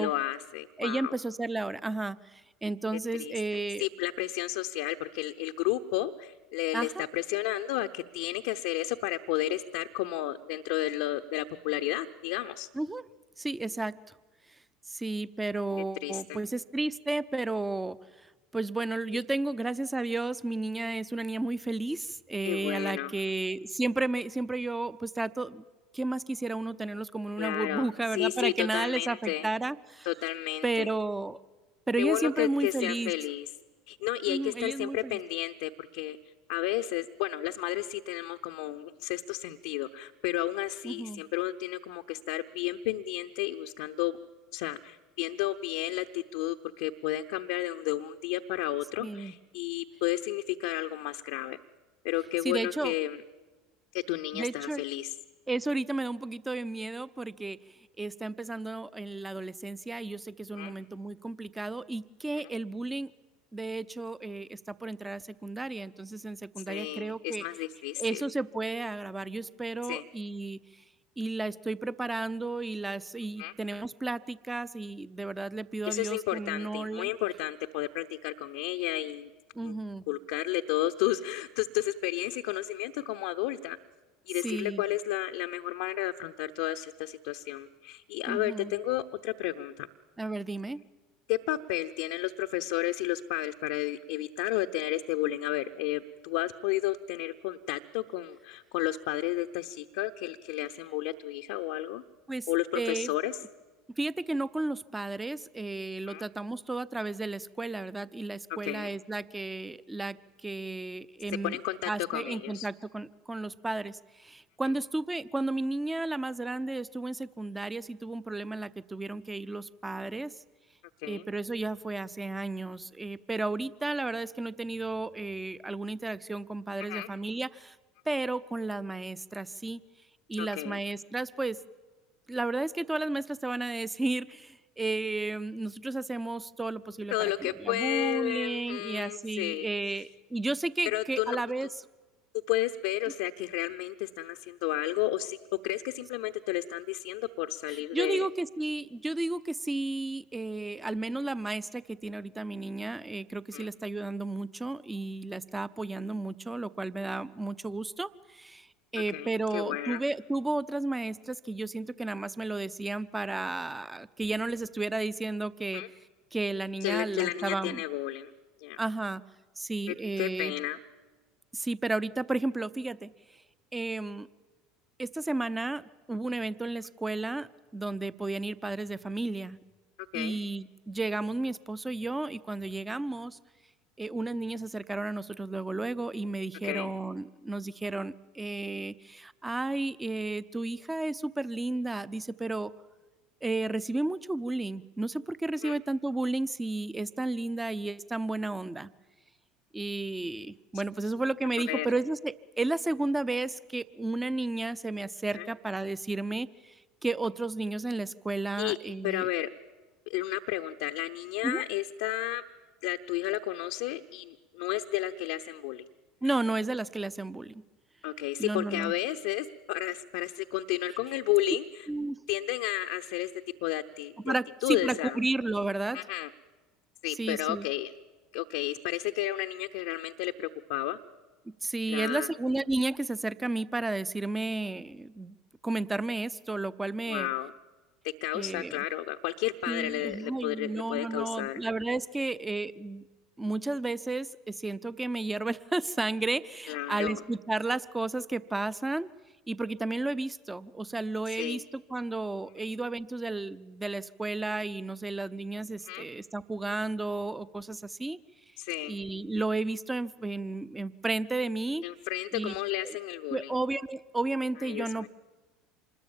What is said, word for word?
Lo hace, ella guau. empezó a hacerla ahora, ajá. Qué Entonces, triste. Sí, eh la presión social, porque el el grupo le le está Ajá. presionando a que tiene que hacer eso para poder estar como dentro de lo de la popularidad, digamos. Ujú. Sí, exacto. Sí, Qué pero, triste. pues, es triste, pero, pues, bueno, yo tengo, gracias a Dios, mi niña es una niña muy feliz, Qué eh, a la bueno. que siempre me siempre yo, pues, trato ¿qué más quisiera uno tenerlos como en una Claro. burbuja, verdad? Sí, Para sí, que nada les totalmente, afectara, totalmente. pero pero Qué ella bueno siempre es que muy que sea feliz. feliz. No, y hay que Ujú, estar ella es muy siempre feliz. pendiente, porque a veces, bueno, las madres sí tenemos como un sexto sentido, pero aún así Ujú. siempre uno tiene como que estar bien pendiente y buscando, o sea, viendo bien la actitud, porque pueden cambiar de un de un día para otro Sí. y puede significar algo más grave. Pero qué Sí, de bueno hecho que que tu niña de está hecho, feliz. eso ahorita me da un poquito de miedo, porque está empezando en la adolescencia, y yo sé que es un Ujú. momento muy complicado, y que Ujú. el bullying, de hecho, eh, está por entrar a secundaria. Entonces, en secundaria Sí, creo es que más eso se difícil. puede agravar. Yo espero, Sí. y y la estoy preparando, y las y Ujú. tenemos pláticas, y de verdad le pido a Eso es Dios que no importante, muy le importante poder practicar con ella y Ujú. inculcarle todos tus tus tus experiencias y conocimientos como adulta, y decirle cuál Sí. es la la mejor manera de afrontar toda esta situación. Y, a ver, te Ujú. tengo otra pregunta. A ver, dime. ¿Qué papel tienen los profesores y los padres para evi evitar o detener este bullying? A ver, eh, ¿tú has podido tener contacto con con los padres de esta chica que que le hacen bullying a tu hija o algo? ¿O Pues, los eh, profesores? fíjate que no con los padres, eh, lo Ujú. tratamos todo a través de la escuela, ¿verdad? Y la escuela Okey. es la que la que, Se pone en em, contacto con hace en ellos. contacto con con los padres. Cuando estuve cuando mi niña, la más grande, estuvo en secundaria, sí tuvo un problema en la que tuvieron que ir los padres, eh, pero Okey. eso ya fue hace años. Eh, pero ahorita, la verdad es que no he tenido, eh, alguna interacción con padres de Ujú. familia, pero con las maestras sí. Y las Okey. maestras, pues, la verdad es que todas las maestras te van a decir, eh, nosotros hacemos todo lo posible Todo para lo que no que haya pueden, bullying y ujú, así, sí. eh, y yo sé que Pero que tú a no la tú vez tú puedes ver, o sea, que realmente están haciendo algo, o si o crees que simplemente te lo están diciendo por salir Yo digo que de sí yo digo que sí, eh, al menos la maestra que tiene ahorita mi niña, eh, creo que sí la Ujú. está ayudando mucho y la está apoyando mucho, lo cual me da mucho gusto. Eh, Okey, qué pero bueno. tuve tuvo otras maestras que yo siento que nada más me lo decían para que ya no les estuviera diciendo Ujú. que que la Que niña la que la la niña tiene estaban bullying, ya. ajá, sí, Qué qué eh, pena. sí, pero ahorita, por ejemplo, fíjate, em, esta semana hubo un evento en la escuela donde podían ir padres de familia, Okey. y llegamos mi esposo y yo, y cuando llegamos, eh, unas niñas se acercaron a nosotros luego, luego, y me Okey. dijeron nos dijeron, eh: "Ay, eh, tu hija es superlinda", dice, "pero, eh, recibe mucho bullying. No sé por qué recibe Ujú. tanto bullying si es tan linda y es tan buena onda". Y, bueno, pues eso fue lo que me A dijo, pero es ver. la se es la segunda vez que una niña se me acerca Ujú. para decirme que otros niños en la escuela, Y, pero a eh ver, eh, una pregunta, la niña Ujú. esta, la tu hija la conoce y no es de las que le hacen bullying. No, no es de las que le hacen bullying. Okey, sí, No, no, porque a no. veces para para se continuar con el bullying tienden a a hacer este tipo de acti O de para sí, para actitudes, ¿sabes? cubrirlo, ¿verdad? Ujú. Sí, Sí, pero sí. okey, okey, parece que era una niña que realmente le preocupaba Sí, es la la segunda niña que se acerca a mí para decirme comentarme esto, lo cual me Guau, te causa, eh, claro, a cualquier padre sí, le le ay, podría le no, puede no, no, causar. la verdad es que, eh, muchas veces siento que me hierve la sangre al Claro. escuchar las cosas que pasan, y porque también lo he visto, o sea, lo he Sí. visto cuando he ido a eventos del de la escuela y, no sé, las niñas, este, Ujú. están jugando o cosas así, Sí. y lo he visto en f en enfrente de mí, Enfrente, y cómo le hacen el bullying. obviame obviamente Ay, yo Dios no mío.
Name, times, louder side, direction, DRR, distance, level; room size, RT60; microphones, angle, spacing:
voice 1, 0.0-1.1 3.1-12.7 16.0-16.4 22.4-23.1 27.4-29.5 30.1-30.9 32.0-33.5 33.9-36.2 36.5-44.2 44.5-51.6 52.0-53.2 53.9-55.1 60.6-60.7 66.7-68.2 69.9-70.0 73.4-73.5 75.9-79.3 79.6-79.7 80.1-83.8 84.3-89.9 91.3-102.0 102.5-103.4 106.1-106.2 108.6-108.9 111.4-112.7 121.0-121.2 126.9-127.1 130.4-130.8 137.1-140.0 140.8-141.4 142.5-145.4 145.6-148.3 153.5-153.7 159.1-160.0 165.7-165.9 166.8-168.3 168.6-168.8 170.2-170.8 180.1-180.4 186.6-186.9 195.6-195.8 201.7-201.9 205.3-205.5 208.6-208.8 209.0-209.5 210.1-212.4 212.8-215.8 216.2-216.4 218.0-221.9 222.3-223.3 223.6-224.3 224.6-225.2 225.9-226.3 227.0-227.9 228.3-231.0 231.9-232.3 237.1-237.5 238.0-241.6 246.7-247.2 251.3-251.6 255.9-256.0 258.6-258.9 261.8-263.5 264.6-265.1, left 15 dB, 60° left, 7 dB, 0.8 m, -32 dB
voice 2, 0.8-3.9 6.7-7.0 12.7-13.0 13.4-13.9 14.9-18.0 18.5-25.6 25.9-30.1 30.6-31.4 31.9-33.1 34.3-35.2 40.8-41.2 49.0-49.3 52.4-52.9 54.3-54.8 55.5-57.6 58.0-63.1 63.5-67.4 68.0-70.6 71.2-77.1 79.5-80.0 84.4-84.8 88.3-88.7 90.2-90.8 102.3-102.5 102.7-103.1 104.0-110.2 110.4-111.6 111.9-120.3 121.1-127.7 128.1-129.8 130.3-131.6 132.3-141.7 147.7-158.7 158.9-165.8 166.3-167.8 168.8-169.2 169.6-170.5 171.5-173.1 173.7-174.3 175.0-177.5 177.7-179.6 180.1-183.4 184.0-192.7 193.4-198.9 199.7-206.7 207.0-209.3 211.4-211.6 216.2-217.6 218.4-218.9 221.9-222.2 224.2-226.0 227.2-227.7 231.5-235.4 235.6-237.3 238.3-238.7 239.7-243.0 243.4-249.1 249.5-251.6 251.9-258.2 258.9-261.8 262.3-262.5 262.8-262.9 263.3-265.1, right 2 dB, 15° right, 17 dB, 0.8 m, -33 dB
26.5 x 21.0 x 7.3 m, 1.3 s
figure-of-eight pair, 70°, 0 cm